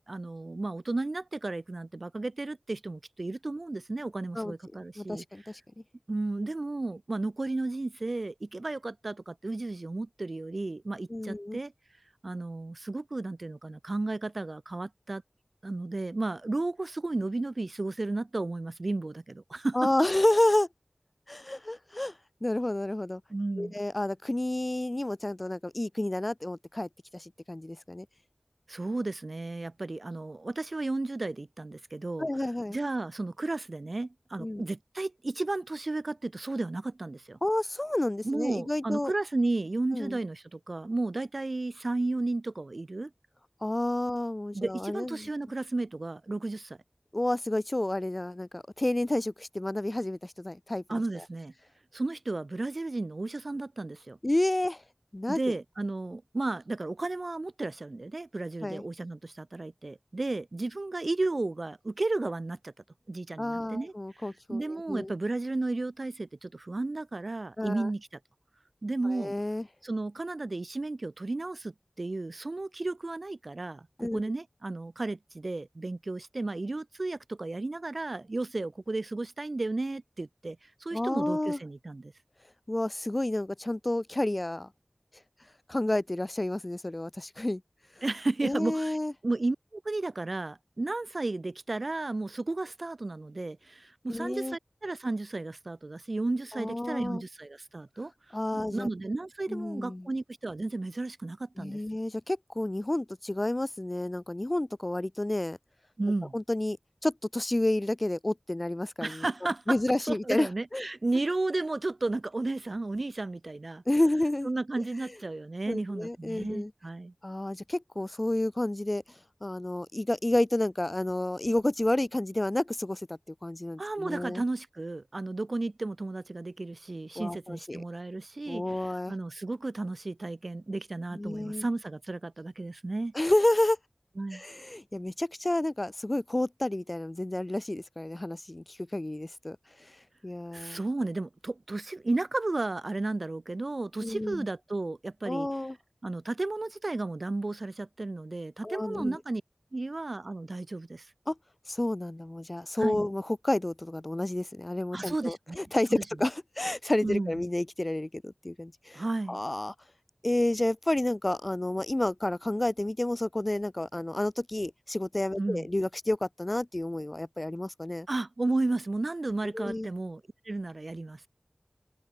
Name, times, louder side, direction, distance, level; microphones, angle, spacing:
voice 1, 0.0-5.2 6.1-11.7 12.2-15.2 15.6-19.9 23.3-23.8 28.7-32.3 32.7-37.4 38.2-43.1 44.5-46.8 50.9-51.5 51.9-54.2 55.3-62.7 63.1-68.1 68.8-69.3 69.8-82.1 88.0-89.0 89.2-98.1 98.5-101.8 106.0-106.3 109.0-109.8 110.1-113.8 114.4-117.1 123.8-133.1 134.2-134.4 140.5-145.5 146.0-149.4 149.7-151.1 152.8-153.0 154.9-155.6 155.9-156.0 157.0-157.3 158.9-159.4 165.4-165.7 168.1-171.2, right 2 dB, 75° right, 1.0 m, -33 dB
voice 2, 5.0-5.6 11.1-11.6 19.7-20.7 21.3-22.1 22.4-23.2 23.6-28.1 32.2-32.8 34.4-34.6 37.4-39.1 39.9-40.2 43.6-45.3 47.1-51.2 54.2-54.8 55.1-55.4 58.6-58.8 63.4-65.1 67.6-67.9 69.1-69.7 74.0-74.2 80.9-81.6 82.7-84.7 85.7-87.6 88.4-89.1 94.1-94.6 96.5-97.2 98.3-98.9 99.5-100.1 101.6-105.6 106.3-106.8 107.0-109.3 109.7-110.8 113.9-114.5 115.7-116.7 117.2-119.0 119.4-124.4 127.2-127.8 128.5-129.1 131.1-131.7 133.1-133.8 134.3-139.6 140.2-140.8 144.0-144.5 145.3-145.8 148.6-149.2 151.3-151.4 151.7-159.0 159.3-159.7 160.2-168.1 169.5-169.9, left 1 dB, 40° left, 0.3 m, -30 dB
wide cardioid pair, 40°, 0 cm